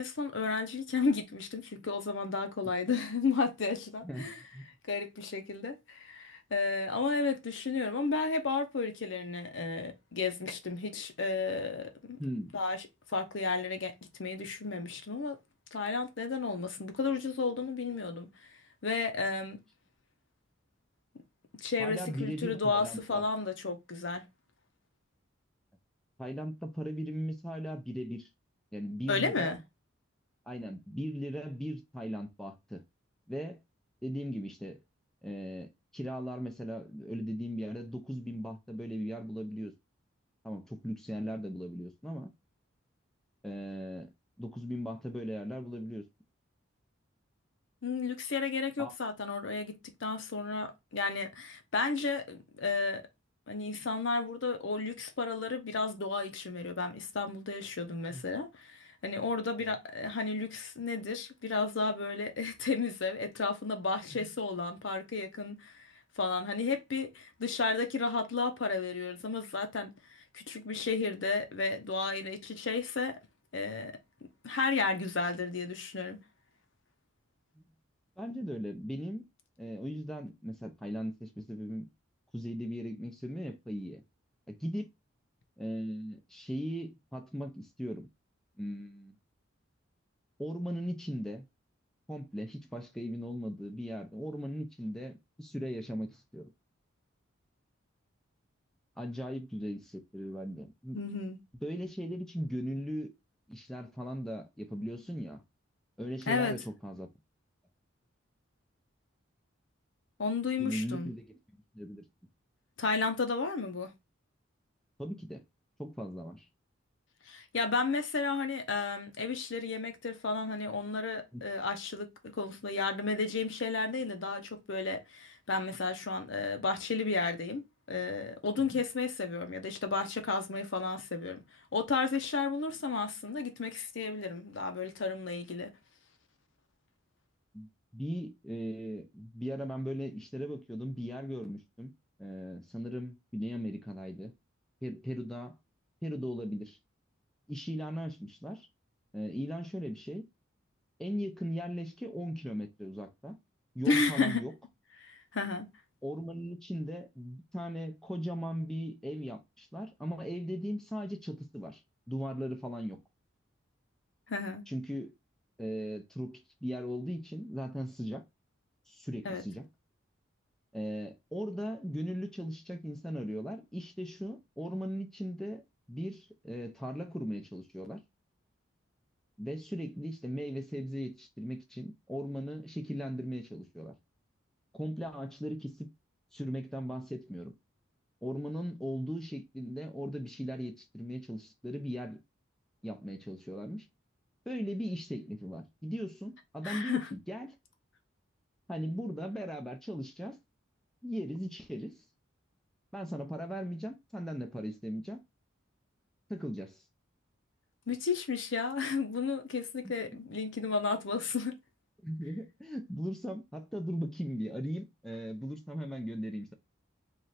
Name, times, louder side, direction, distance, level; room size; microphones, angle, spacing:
voice 1, 0.0-4.4 4.9-12.2 12.5-12.8 13.1-13.9 14.2-15.4 15.7-18.3 18.8-19.6 21.6-24.2 29.1-29.6 47.8-49.7 50.0-53.0 53.5-69.9 70.3-73.2 73.5-73.9 74.4-76.2 100.9-101.4 106.3-106.5 110.2-111.1 112.8-113.9 117.3-131.4 131.7-135.7 153.9-154.4 155.0-155.7 164.3-164.6 169.2-169.4 196.6-197.1 207.9-211.5, left 4 dB, 65° left, 0.7 m, -33 dB
voice 2, 4.0-4.6 12.2-12.5 21.8-23.2 26.2-28.3 28.7-29.6 30.5-32.8 33.3-33.6 34.0-34.8 35.2-39.7 40.4-42.3 43.4-44.1 44.4-46.0 48.8-48.9 58.1-58.2 78.2-79.3 79.6-81.9 82.3-84.0 84.5-84.9 85.6-88.1 88.6-89.2 90.4-91.4 92.1-96.5 99.0-101.0 101.6-103.1 103.5-105.4 106.0-107.1 110.6-111.4 111.7-112.1 115.0-115.4 115.8-116.5 121.3-121.4 128.7-128.8 137.5-141.9 142.2-144.3 144.8-145.5 146.0-146.8 147.5-148.7 149.1-150.3 151.0-153.4 153.7-154.5 156.0-161.8 162.1-163.0 164.7-165.1 165.6-168.2 168.9-169.7 170.7-175.6 175.9-178.0 179.4-183.9 184.7-185.9 186.3-187.5 188.2-192.2 192.8-193.9 194.5-197.6 198.7-200.4 201.0-202.0 202.9-205.2 206.3-206.8 212.0-216.5, equal, ahead, 0.4 m, -38 dB
3.1 x 2.5 x 4.0 m
head